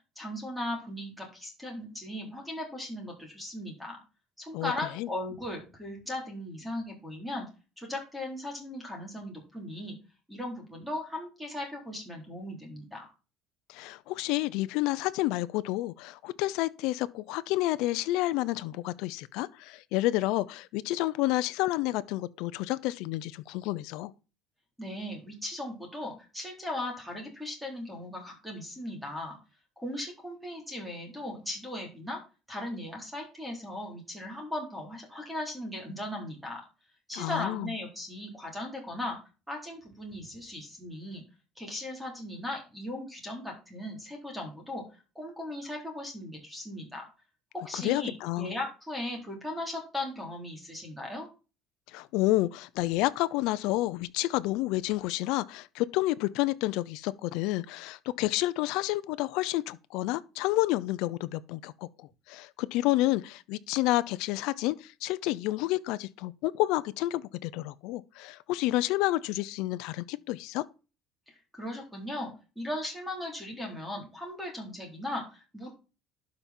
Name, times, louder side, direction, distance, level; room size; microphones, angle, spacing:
voice 1, 0.2-4.0 4.4-7.5 7.8-10.0 10.3-13.0 24.8-29.4 29.8-32.2 32.5-36.6 37.1-39.2 39.5-41.2 41.6-44.8 45.2-47.0 47.5-51.3 71.3-75.7, left 1 dB, 5° right, 3.9 m, -38 dB
voice 2, 4.5-5.1 13.7-24.1 37.2-37.7 47.8-48.5 51.9-61.7 62.3-70.6, left 17 dB, 75° left, 0.6 m, -29 dB
12.0 x 5.3 x 4.4 m
cardioid pair, 145°, 0 cm